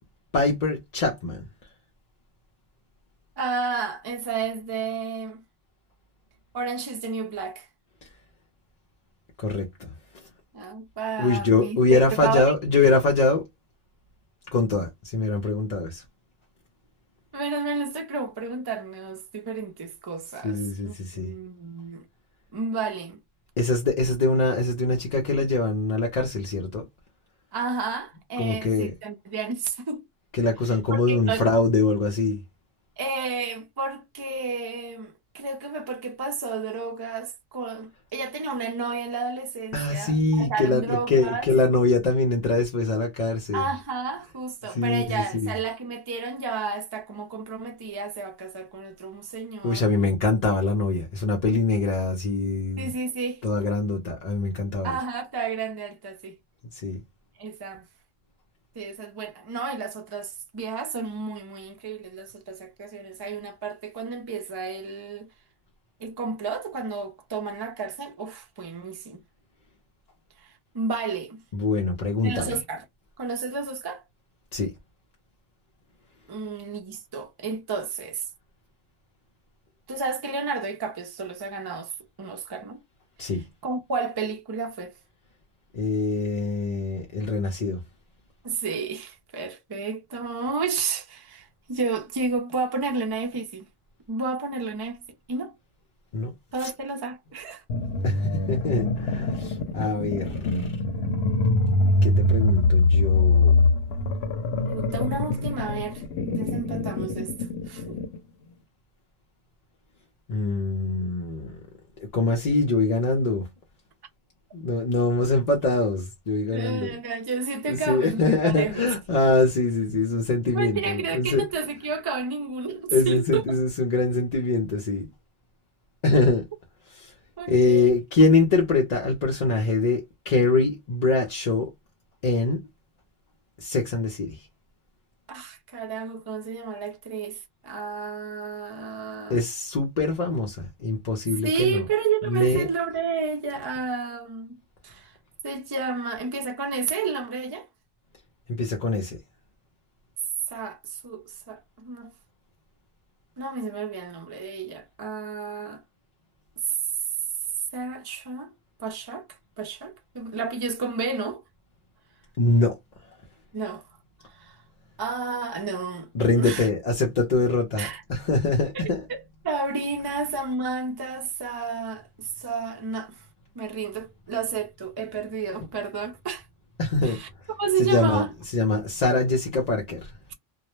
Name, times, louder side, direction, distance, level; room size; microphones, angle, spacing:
voice 1, 0.3-1.5 8.0-8.1 9.4-9.9 11.2-13.4 14.5-16.0 20.4-21.3 23.6-26.9 28.4-29.0 30.3-32.4 39.7-43.7 44.6-45.5 49.6-52.9 53.4-55.0 56.7-57.0 71.5-72.6 74.5-74.7 83.2-83.4 85.7-87.8 96.1-96.3 96.6-96.7 98.0-100.7 102.0-103.5 110.3-111.6 112.0-113.5 114.5-117.0 117.7-121.7 122.7-125.1 126.0-126.5 126.9-127.1 127.5-131.7 132.2-132.6 133.6-134.5 139.3-141.8 142.3-142.7 148.5-149.2 162.4-162.8 166.1-169.1 175.6-175.7 176.8-177.2 177.8-180.1, left 3 dB, 50° left, 0.6 m, -24 dB
voice 2, 3.4-5.4 6.5-7.7 10.5-12.5 17.3-22.0 22.5-23.2 27.5-30.0 30.9-31.5 33.0-41.5 43.5-49.9 52.8-53.7 54.8-56.4 57.4-57.9 58.8-65.3 66.0-69.2 70.4-70.5 70.7-71.4 72.2-72.8 73.2-74.0 76.3-78.2 79.9-81.9 82.2-82.8 83.2-83.3 83.6-85.0 88.4-93.7 94.1-95.0 95.3-95.5 96.5-97.6 104.7-107.3 107.7-108.0 116.5-119.0 120.5-123.4 127.4-127.9 135.3-139.4 141.4-144.6 144.8-145.1 145.4-147.7 150.5-152.1 153.4-155.8 157.7-158.5 158.8-159.3 159.6-161.4 163.5-163.8 164.2-164.6 165.0-166.1 166.3-166.7 167.8-168.0 168.7-169.2 169.4-173.2 173.6-176.4 177.0-177.3 177.6-178.3, right 5 dB, 30° right, 0.5 m, -31 dB
sound 1, 97.7-108.2, left 2 dB, 80° left, 0.8 m, -23 dB
2.2 x 2.0 x 2.9 m
omnidirectional pair, 1.0 m